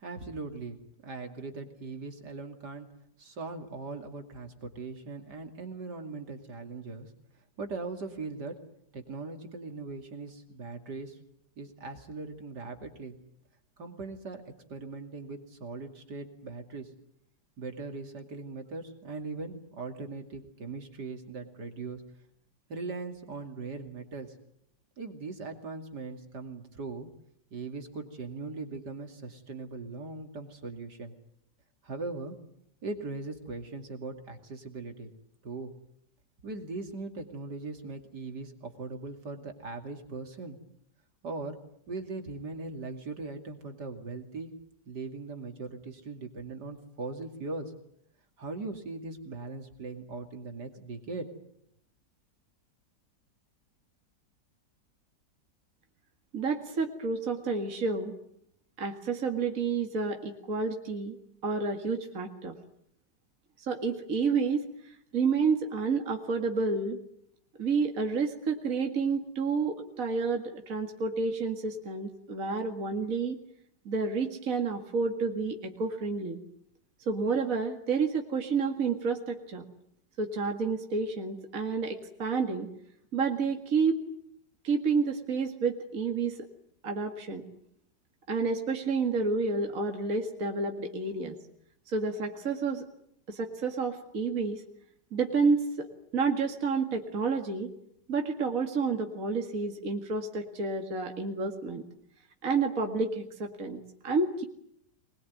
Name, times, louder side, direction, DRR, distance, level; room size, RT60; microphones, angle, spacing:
voice 1, 0.0-0.8 1.0-2.9 3.2-7.1 7.6-8.5 8.9-11.2 11.6-13.2 13.8-14.4 14.7-16.9 17.6-22.0 22.7-24.3 25.0-27.1 27.5-31.1 31.8-32.4 32.8-35.1 35.4-35.7 36.4-40.6 41.2-41.6 41.9-44.5 44.9-47.7 48.4-51.3, right 3 dB, 65° right, 5 dB, 3.1 m, -40 dB
voice 2, 56.3-58.1 58.8-61.2 61.4-62.6 63.7-67.0 67.6-73.4 73.9-76.4 77.1-79.6 80.2-82.7 83.1-84.0 84.6-86.5 86.8-87.4 88.3-91.4 91.9-92.9 93.3-94.6 95.1-95.9 96.1-97.7 98.1-101.8 102.4-104.4, right 4 dB, 50° right, 3 dB, 2.4 m, -30 dB
24.5 x 20.5 x 9.4 m, 0.73 s
omnidirectional pair, 1.9 m